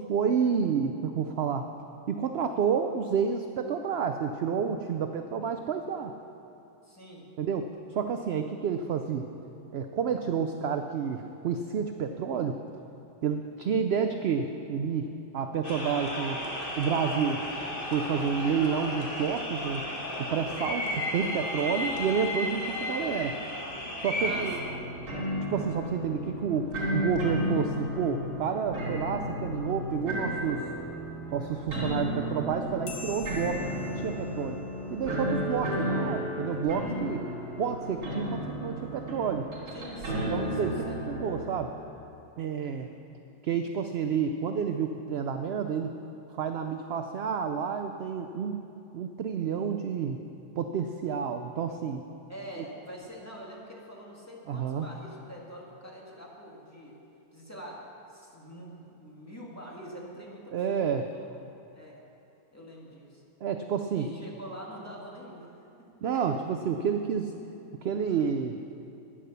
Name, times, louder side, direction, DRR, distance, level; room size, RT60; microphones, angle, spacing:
voice 1, 0.0-1.7 2.1-6.1 7.4-9.3 9.7-12.6 13.2-15.1 15.3-16.4 16.8-17.4 17.9-19.9 20.2-23.4 24.0-24.5 25.5-30.7 31.3-33.7 33.9-34.6 34.9-37.2 37.6-39.5 40.3-40.7 41.1-41.8 42.4-42.9 43.4-45.9 46.3-48.6 48.9-50.2 50.6-52.0 54.5-54.9 60.5-61.1 63.4-64.1 66.0-67.3 67.8-68.6, right 7 dB, 65° right, 6 dB, 0.6 m, -29 dB
voice 2, 6.8-7.3 20.8-21.1 24.2-24.8 39.7-41.0 42.6-42.9 52.3-57.0 57.3-57.8 58.1-60.8 61.1-61.2 61.7-62.0 62.5-63.2 63.9-65.9 66.1-66.2 67.4-67.5, equal, 10° left, -4 dB, 2.2 m, -45 dB
sound 1, 15.6-24.6, left 1 dB, 35° left, 2.0 m, -34 dB
sound 2, 24.2-41.7, equal, 85° right, 3.1 m, -33 dB
sound 3, 32.9-35.9, left 4 dB, 75° left, 1.7 m, -47 dB
12.5 x 10.0 x 6.8 m, 2.8 s
omnidirectional pair, 1.6 m